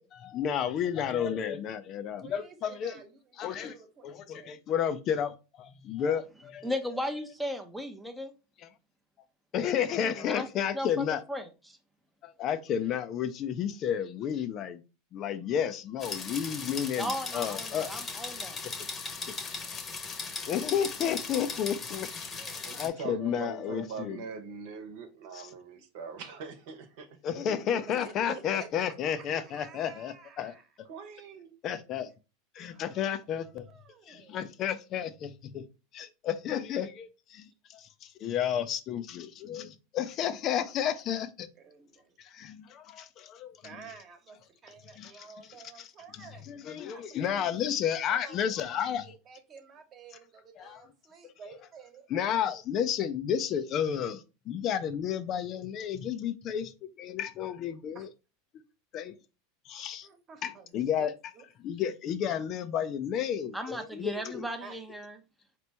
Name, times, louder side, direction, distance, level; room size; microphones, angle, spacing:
voice 1, 0.0-2.9 3.4-3.7 4.0-6.7 9.5-11.2 12.2-14.8 15.1-17.9 20.5-22.1 22.8-24.2 27.2-30.5 31.6-32.1 32.5-33.6 34.1-35.6 35.9-41.5 42.2-43.6 45.0-45.1 45.8-45.9 46.5-49.1 50.6-50.8 51.2-51.3 52.1-58.1 58.9-59.1 59.7-60.1 60.4-61.1 61.6-64.5, left 9 dB, 45° left, 0.5 m, -32 dB
voice 2, 2.2-4.6 21.4-21.7 22.4-22.9 27.9-29.3 29.5-30.7 32.6-33.1 33.3-34.4 40.5-40.7 41.5-42.2 43.6-46.5 46.8-47.7 48.0-48.7 49.0-52.1 57.9-58.1 60.0-61.1 61.3-61.5 64.6-64.9, right 5 dB, 35° right, 1.1 m, -51 dB
voice 3, 6.6-8.3 10.0-10.5 10.7-11.8 17.0-18.6 63.5-65.2, equal, ahead, 0.6 m, -36 dB
sound 1, 16.0-22.9, left 4 dB, 25° left, 0.9 m, -38 dB
voice 4, 22.6-28.1 28.6-28.7 29.1-29.4 30.4-30.5 30.8-31.6, right 5 dB, 70° right, 1.0 m, -43 dB
4.1 x 3.0 x 3.4 m
supercardioid pair, 115°, 0 cm